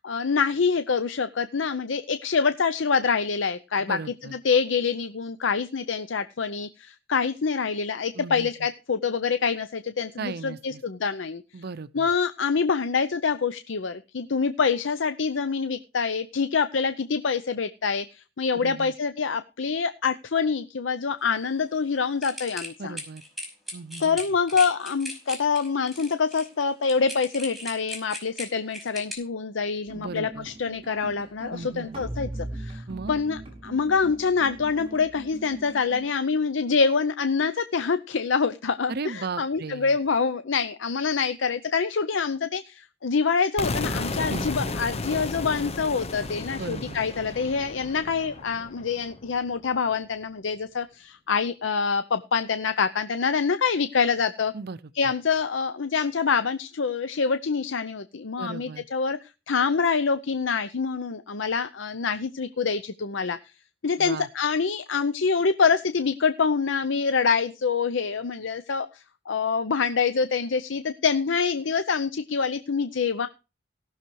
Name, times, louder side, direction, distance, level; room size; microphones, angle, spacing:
voice 1, 0.0-4.0 4.3-11.4 11.9-23.0 24.0-32.8 33.1-54.5 55.0-59.2 59.5-63.4 63.8-73.3, left 5 dB, 70° left, 0.6 m, -26 dB
voice 2, 3.9-4.3 8.1-8.7 10.2-10.8 11.5-12.1 18.5-18.9 22.8-23.2 23.7-24.2 29.9-30.5 31.5-32.0 32.9-33.1 38.9-40.0 44.3-44.5 46.5-47.0 54.5-54.9 58.4-58.8 64.0-64.3, right 4 dB, 55° right, 0.6 m, -36 dB
sound 1, 22.2-29.1, equal, ahead, 5.4 m, -38 dB
sound 2, 29.9-36.1, right 2 dB, 30° right, 4.6 m, -40 dB
sound 3, 43.6-49.4, left 2 dB, 35° left, 0.9 m, -33 dB
17.5 x 6.6 x 4.7 m
head